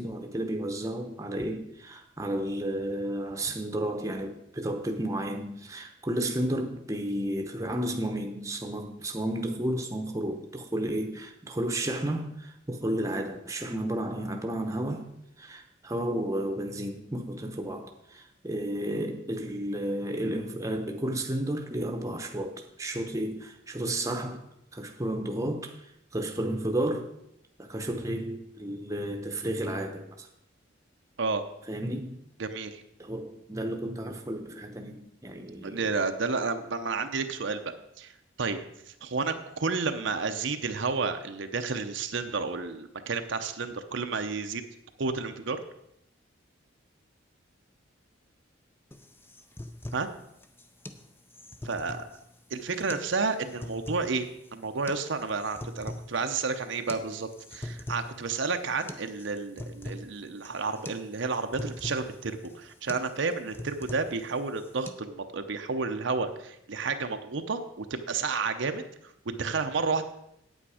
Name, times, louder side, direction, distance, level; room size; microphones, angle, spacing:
voice 1, 0.0-15.1 15.4-24.5 24.7-25.8 26.1-27.1 27.6-30.3 31.7-32.2 33.0-35.9, right 1 dB, 15° right, 0.8 m, -32 dB
voice 2, 32.4-32.8 35.6-37.6 38.0-38.1 38.4-38.6 38.9-44.7 45.0-45.6 49.9-50.1 51.6-52.1 52.5-54.3 54.5-70.1, right 4 dB, 70° right, 0.7 m, -31 dB
sound 1, 48.9-64.9, left 1 dB, 10° left, 0.5 m, -43 dB
8.8 x 8.6 x 4.9 m
head